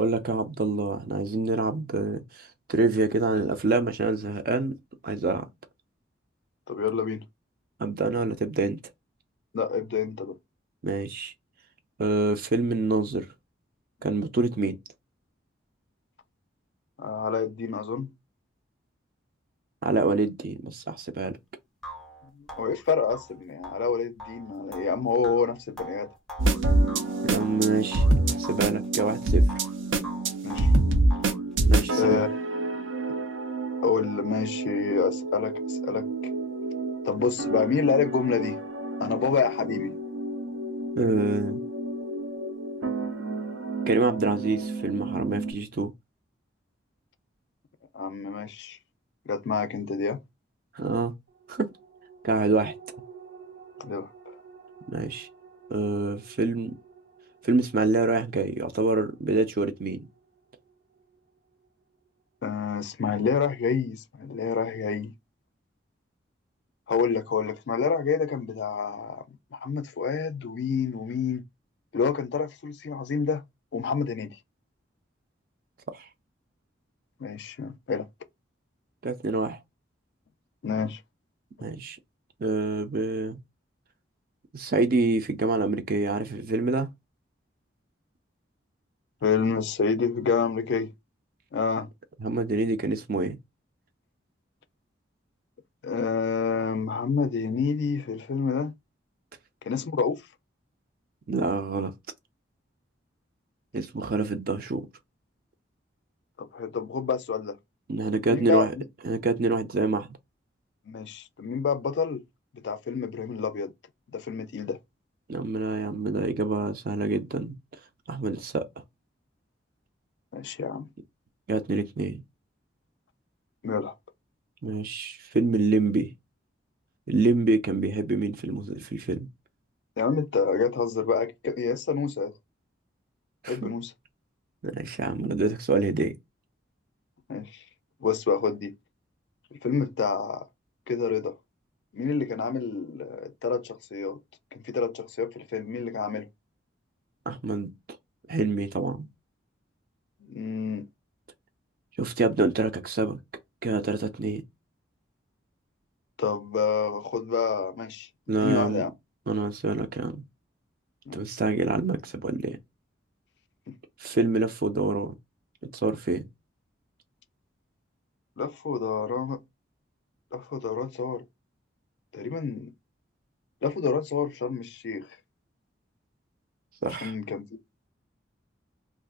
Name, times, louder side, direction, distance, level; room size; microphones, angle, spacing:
voice 1, 0.0-4.7 5.0-5.5 7.8-8.8 10.8-11.3 12.0-13.3 14.0-14.8 19.8-21.4 27.2-29.4 31.7-32.2 41.0-41.6 43.9-45.9 50.7-51.1 51.5-51.7 52.2-52.7 54.9-55.3 55.7-56.8 57.4-60.0 75.9-76.1 79.0-79.6 81.6-82.0 82.4-83.4 84.5-86.9 92.2-93.4 101.3-101.9 103.7-104.9 107.9-108.7 109.0-110.1 115.3-117.6 118.1-118.7 121.5-122.2 124.6-126.1 127.1-129.3 133.4-133.7 134.6-136.1 147.3-147.7 148.3-149.1 152.0-153.2 153.6-154.4 158.3-158.8 159.3-160.2 161.1-162.6 164.0-165.1 165.7-166.3 176.8-177.2, right 3 dB, 50° right, 0.4 m, -26 dB
voice 2, 6.7-7.2 9.5-10.4 17.0-18.1 22.4-26.1 30.4-30.7 32.0-32.3 33.8-36.1 37.0-38.6 39.0-40.0 47.9-48.8 49.3-50.2 53.8-54.1 62.4-65.1 66.9-69.2 69.5-71.4 71.9-73.4 73.7-74.4 77.2-78.1 80.6-81.0 81.6-81.7 89.2-90.9 91.5-91.9 95.8-98.7 99.6-100.2 106.4-107.6 108.3-108.8 110.9-112.2 112.5-113.7 114.1-114.8 120.3-120.9 123.6-123.9 130.0-132.3 133.5-133.9 137.3-137.5 138.0-138.7 139.6-140.5 140.9-141.4 141.9-144.2 144.5-146.3 150.2-150.9 156.2-158.1 158.4-158.9 161.1-161.2 163.7-163.8 168.4-169.4 170.3-171.2 172.1-172.7 173.6-175.1 177.0-177.6, left 6 dB, 60° left, 0.4 m, -28 dB
sound 1, 21.3-21.4 21.8-28.1 28.4-29.7 30.0-31.4, equal, ahead, 0.5 m, -43 dB
sound 2, 26.4-45.5, right 2 dB, 90° right, 0.6 m, -27 dB
sound 3, 51.3-62.1 62.5-62.6, right 6 dB, 70° right, 1.2 m, -51 dB
2.5 x 2.4 x 3.6 m
head